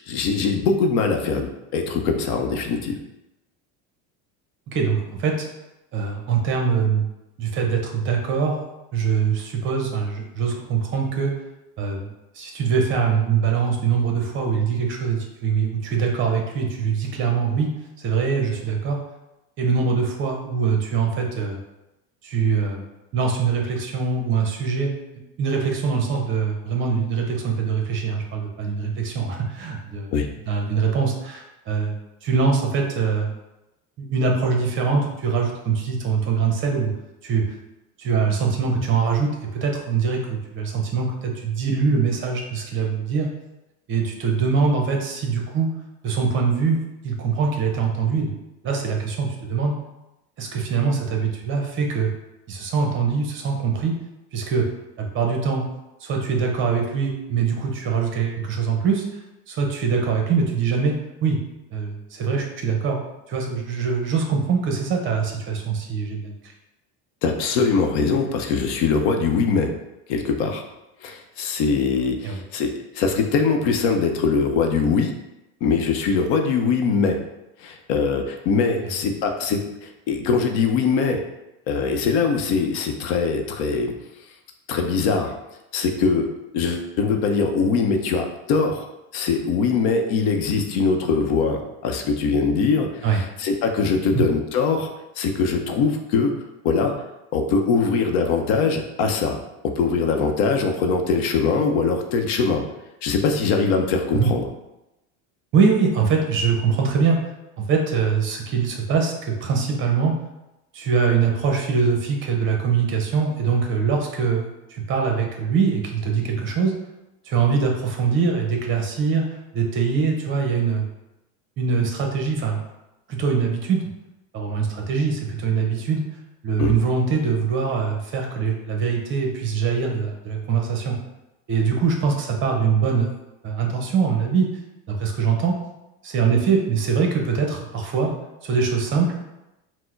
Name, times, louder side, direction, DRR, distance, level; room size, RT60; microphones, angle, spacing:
voice 1, 0.1-3.0 30.1-30.3 67.2-69.7 70.1-70.6 71.0-72.7 72.9-75.1 75.6-77.2 77.6-81.2 81.7-83.9 84.7-85.3 85.7-88.9 89.1-94.9 95.2-96.3 96.6-96.9 97.3-99.4 99.8-102.6 103.0-104.5 126.6-126.7, left 5 dB, 75° left, 5 dB, 0.7 m, -22 dB
voice 2, 4.7-5.3 5.9-7.1 7.4-8.6 8.9-11.3 11.8-17.7 18.0-19.0 19.6-21.6 22.2-22.9 23.1-24.9 25.4-30.1 30.5-31.9 32.2-33.4 34.0-36.9 37.2-37.4 38.0-43.3 43.9-45.7 46.0-46.8 47.0-48.3 48.6-49.7 50.4-52.1 52.5-53.9 54.3-54.7 55.0-55.6 56.0-59.0 59.5-60.9 61.2-61.4 61.7-63.0 63.3-66.4 72.2-72.4 93.0-93.2 94.1-94.2 104.1-104.3 105.5-107.2 107.6-110.1 110.7-116.7 117.3-119.2 119.5-120.8 121.6-122.7 123.1-123.8 124.3-126.0 126.4-131.0 131.5-133.1 133.4-134.5 134.9-135.6 136.0-138.1 138.4-139.1, right 5 dB, 35° right, 2 dB, 0.7 m, -23 dB
4.4 x 2.1 x 4.4 m, 0.94 s
cardioid pair, 145°, 33 cm